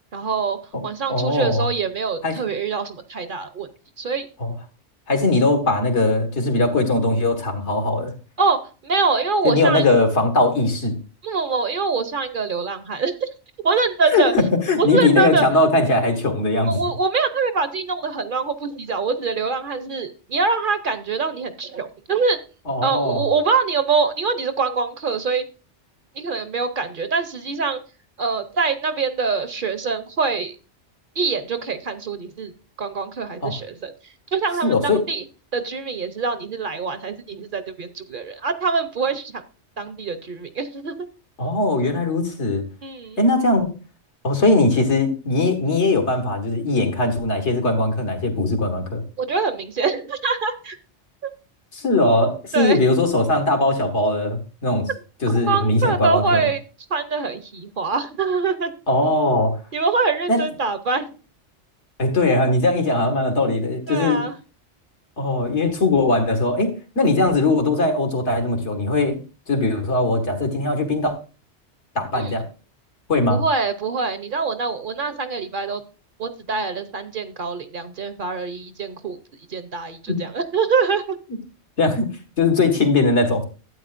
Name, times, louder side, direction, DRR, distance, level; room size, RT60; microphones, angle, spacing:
voice 1, 0.1-0.6 0.8-3.7 4.0-4.3 8.4-9.9 11.2-13.3 13.6-14.3 14.8-15.4 16.6-22.4 22.8-25.4 26.2-27.8 28.2-30.5 31.2-32.5 32.8-33.9 34.3-35.2 35.5-39.4 39.8-41.1 42.8-43.2 49.2-50.8 51.2-51.3 52.5-52.8 55.3-56.6 56.9-58.7 59.7-61.1 63.9-64.3 72.1-72.3 73.3-75.8 76.2-79.2 79.5-81.2, right 4 dB, 50° right, 10 dB, 0.8 m, -24 dB
voice 2, 1.1-1.7 2.2-2.4 4.4-4.5 5.1-8.1 9.4-10.9 14.1-16.8 22.7-23.2 33.4-33.5 34.6-35.0 41.4-42.7 43.2-43.7 44.2-49.0 51.7-54.9 55.2-56.5 58.9-59.6 60.3-60.5 62.0-64.3 65.2-69.2 69.5-71.1 72.0-72.4 73.1-73.4 80.1-80.2 81.8-82.1 82.4-83.4, left 2 dB, 80° left, 4 dB, 2.1 m, -20 dB
12.0 x 8.6 x 2.5 m, 0.34 s
omnidirectional pair, 1.2 m